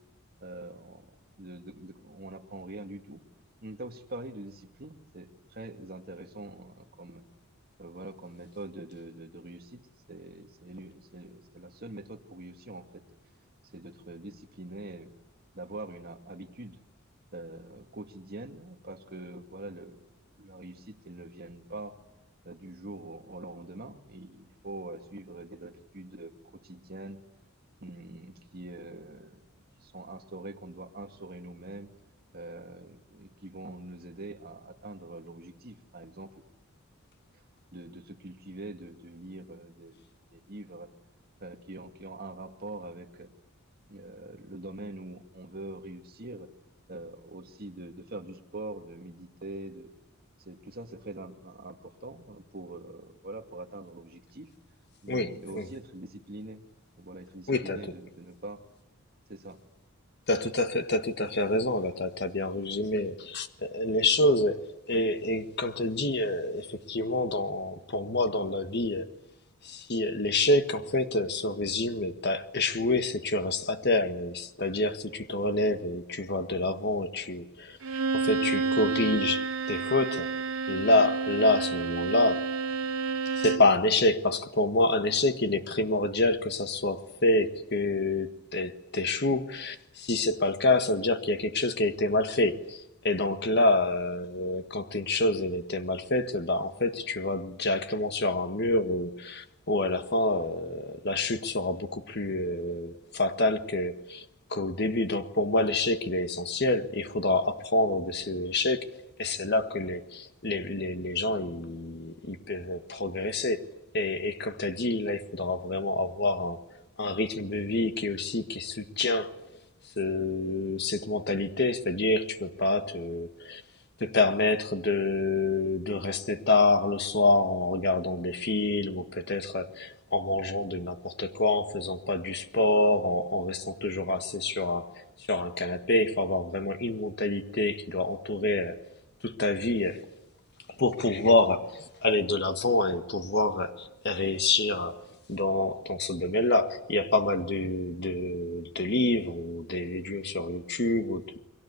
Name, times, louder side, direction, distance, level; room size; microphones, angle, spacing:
voice 1, 0.4-1.1 1.4-3.2 3.6-7.2 7.8-9.8 10.1-13.0 13.7-15.1 15.5-16.8 17.3-20.1 20.4-21.9 22.4-27.2 27.8-29.4 29.8-31.9 32.3-36.3 37.7-40.0 40.3-40.9 41.4-43.3 43.9-46.5 46.9-49.9 50.5-54.5 55.0-56.6 57.0-58.6 59.3-59.6, right 2 dB, 45° right, 2.2 m, -43 dB
voice 2, 55.1-55.7 57.5-57.8 60.3-69.1 69.6-77.8 78.1-80.3 80.7-82.5 83.4-104.2 104.5-113.6 113.9-116.6 117.0-119.6 120.0-123.6 124.0-138.8 139.2-140.1 140.8-145.0 145.3-151.4, left 2 dB, 50° left, 1.7 m, -27 dB
Bowed string instrument, 77.8-83.7, right 4 dB, 70° right, 1.1 m, -30 dB
30.0 x 22.0 x 8.3 m
head